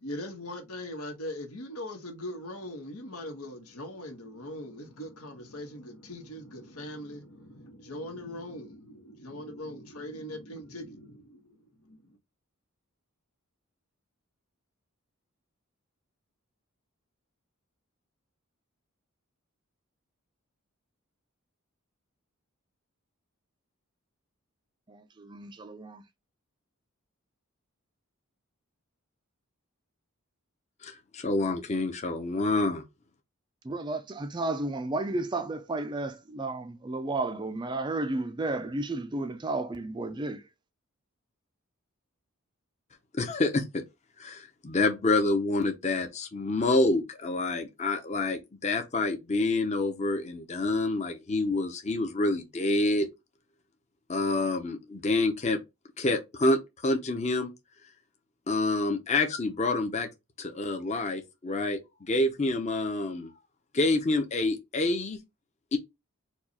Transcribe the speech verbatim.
Yeah, that's one thing right there. If you know it's a good room, you might as well join the room. It's good conversation, good teachers, good family. Join the room. Join the room. Trade in that pink ticket. On to the room, Shalom. Shalom, King. Shalom. Brother Atazuan, why you didn't stop that fight last um, a little while ago, man? I heard you was there, but you should have threw in the towel for your boy Jay. That brother wanted that smoke. Like I like that fight being over and done. Like he was he was really dead. Um, Dan kept kept punt, punching him. Um, actually brought him back to uh, life. Right, gave him um gave him a A.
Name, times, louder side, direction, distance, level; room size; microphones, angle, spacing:
voice 1, 0.0-12.2, left 1 dB, 80° left, 1.3 m, -41 dB
voice 2, 24.9-26.0 33.6-40.5, right 2 dB, 20° right, 0.4 m, -33 dB
voice 3, 30.8-32.8 43.1-43.8 44.2-53.1 54.1-55.6 56.0-57.5 58.5-60.1 60.4-63.3 63.7-65.2 65.7-65.8, left 2 dB, 30° left, 0.7 m, -27 dB
4.6 x 2.3 x 4.2 m
head